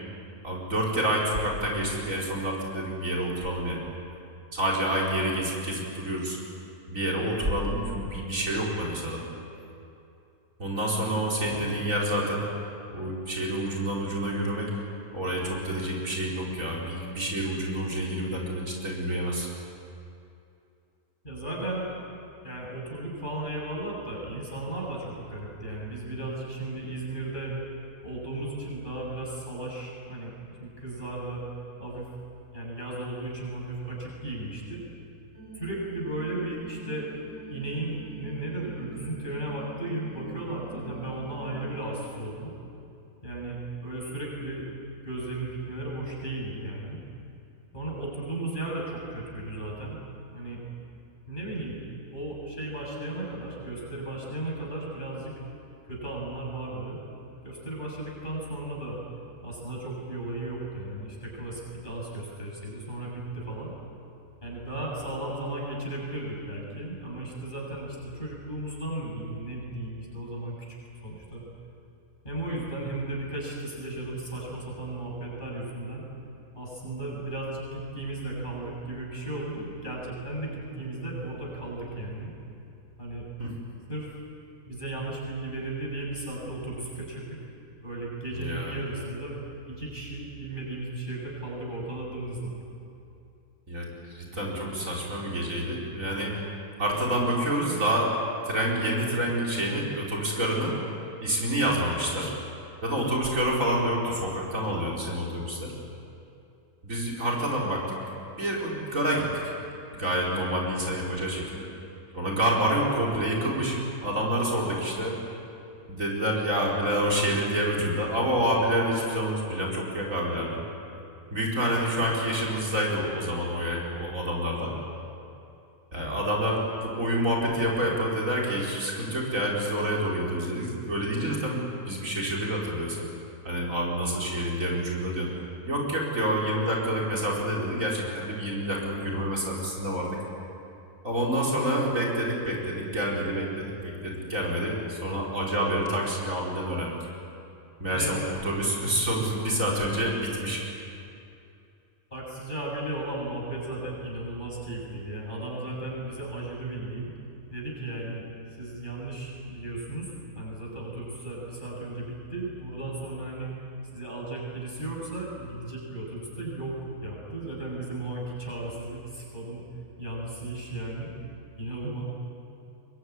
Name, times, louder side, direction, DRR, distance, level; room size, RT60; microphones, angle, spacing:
voice 1, 0.4-3.8 4.5-6.4 6.9-9.2 10.6-12.4 12.9-14.7 15.1-19.5 83.4-83.6 88.3-88.8 93.7-96.5 96.8-98.1 98.4-100.7 101.2-102.3 102.8-105.7 106.8-107.8 108.4-109.3 109.9-111.7 112.1-115.1 115.9-120.6 121.3-124.7 125.9-133.0 133.5-135.3 135.7-140.2 141.0-147.0 147.8-150.6, right 1 dB, 60° right, -2 dB, 5.2 m, -28 dB
voice 2, 11.4-11.7 21.2-21.9 22.4-27.5 28.0-31.4 31.8-32.1 32.5-34.8 35.5-37.1 37.5-42.5 43.2-44.7 45.0-47.0 47.7-50.0 50.3-50.6 51.3-51.8 52.1-55.3 55.9-57.0 57.4-59.0 59.4-63.7 64.4-70.5 71.0-71.4 72.2-76.0 76.5-82.3 83.0-83.3 83.9-84.1 84.7-87.4 87.8-89.4 89.7-92.5 147.9-148.4 152.1-157.1 157.5-158.3 158.5-160.1 160.3-163.5 163.9-166.7 167.0-169.6 170.0-171.1 171.5-172.0, right 2 dB, 30° left, -3 dB, 7.4 m, -35 dB
sound 1, 35.3-41.8, right 3 dB, 10° right, 4.1 m, -45 dB
24.0 x 22.0 x 9.8 m, 2.6 s
omnidirectional pair, 1.5 m